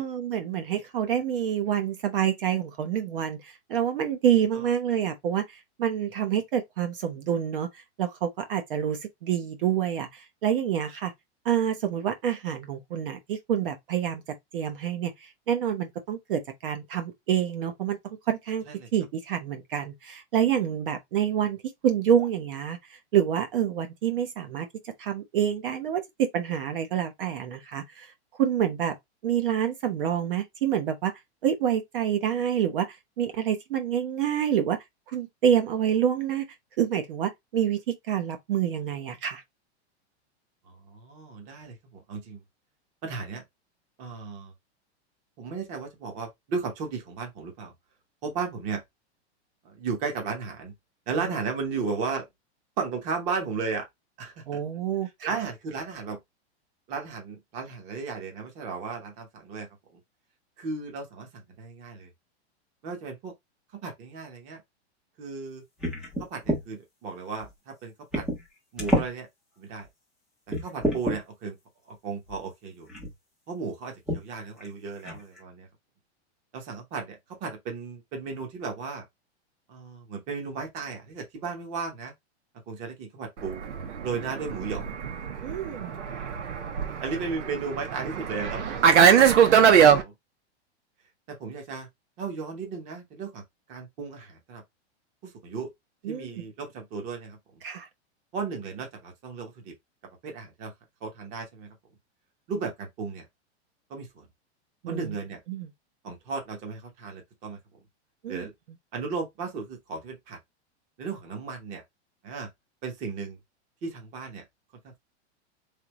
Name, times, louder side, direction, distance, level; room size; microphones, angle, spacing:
voice 1, 0.0-7.7 8.0-11.1 11.4-14.2 14.5-18.6 18.9-21.6 21.8-22.8 23.1-24.7 25.0-28.1 28.4-28.9 29.2-31.1 31.4-32.9 33.2-34.8 35.1-36.5 36.8-39.4 51.2-51.3 54.5-55.3 85.4-85.9 96.0-96.3 97.6-97.9 104.8-105.2 105.5-105.7 108.2-108.5, right 9 dB, 50° right, 0.8 m, -27 dB
voice 2, 40.7-42.4 43.0-43.4 44.0-44.5 45.4-47.7 48.2-48.8 49.6-50.7 51.1-52.2 52.8-53.8 54.2-54.6 55.2-56.2 56.9-59.7 60.6-62.1 62.8-63.3 63.8-64.6 65.2-65.6 66.3-68.2 68.7-69.3 69.6-69.9 70.5-71.6 71.9-72.9 73.5-75.7 76.5-79.0 79.7-82.1 82.7-83.6 84.0-84.9 87.0-89.3 89.6-90.1 91.3-91.9 92.2-93.4 93.7-94.6 95.4-95.7 96.1-97.4 98.3-99.7 100.2-100.7 101.0-101.7 102.5-103.2 103.9-104.3 104.9-105.4 106.0-107.6 108.3-108.5 108.9-110.4 111.0-111.8 112.2-112.5 112.8-113.4 113.8-114.4 114.8-115.0, right 5 dB, 20° right, 0.9 m, -35 dB
sound 1, 65.8-66.6 67.4-67.5 68.1-68.5 68.8-69.1 69.8-69.9 70.5-71.2 72.3-72.4 72.9-73.1 74.1-74.2 74.6-74.7 75.0-75.4, equal, ahead, 0.5 m, -28 dB
Fixed-wing aircraft airplane, 83.5-90.0, right 7 dB, 90° right, 1.1 m, -21 dB
3.9 x 3.3 x 3.0 m
supercardioid pair, 170°, 34 cm